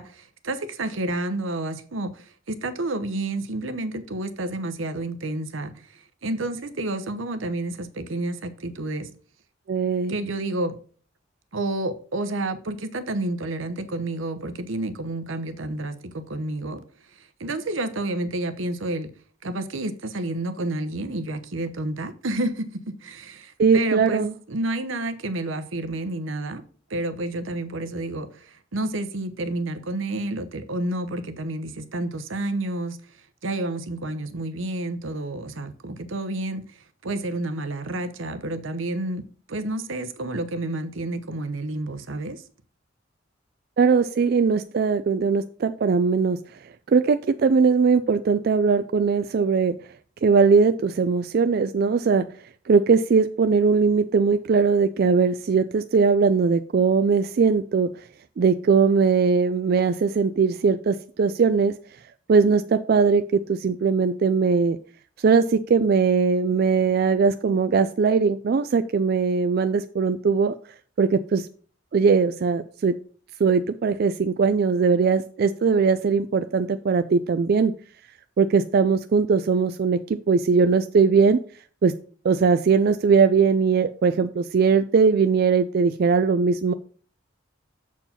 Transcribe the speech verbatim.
estás exagerando, así como, está todo bien, simplemente tú estás demasiado intensa. Entonces, digo, son como también esas pequeñas actitudes Sí. que yo digo, o, o sea, ¿por qué está tan intolerante conmigo? ¿Por qué tiene como un cambio tan drástico conmigo? Entonces yo hasta obviamente ya pienso el, capaz que ya está saliendo con alguien y yo aquí de tonta. Sí, Pero pues claro. no hay nada que me lo afirme ni nada, pero pues yo también por eso digo, no sé si terminar con él o, ter- o no, porque también dices tantos años, ya llevamos cinco años muy bien, todo, o sea, como que todo bien, puede ser una mala racha, pero también, pues no sé, es como lo que me mantiene como en el limbo, ¿sabes? Claro, sí, no está, como te digo, no está para menos. Creo que aquí también es muy importante hablar con él sobre que valide tus emociones, ¿no? O sea, creo que sí es poner un límite muy claro de que, a ver, si yo te estoy hablando de cómo me siento, de cómo me, me hace sentir ciertas situaciones, pues no está padre que tú simplemente me, pues ahora sí que me, me hagas como gaslighting, ¿no? O sea, que me mandes por un tubo, porque pues, oye, o sea, soy soy tu pareja de cinco años, deberías esto debería ser importante para ti también, porque estamos juntos, somos un equipo, y si yo no estoy bien, pues, o sea, si él no estuviera bien y él, por ejemplo, si él te viniera y te dijera lo mismo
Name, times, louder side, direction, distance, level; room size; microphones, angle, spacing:
voice 1, 0.0-9.1 10.1-10.7 11.5-16.8 17.1-19.1 19.4-26.6 26.9-33.0 33.4-36.8 37.0-39.2 39.5-42.4, right 2 dB, 80° right, 0.9 m, -30 dB
voice 2, 9.7-10.2 23.6-24.3 43.8-49.8 50.2-52.2 52.7-57.9 58.4-61.7 62.3-64.8 65.2-70.5 71.0-71.5 71.9-72.9 73.4-77.7 78.4-81.4 81.8-81.9 82.2-86.7, right 5 dB, 50° right, 0.3 m, -20 dB
7.3 x 4.5 x 5.7 m
head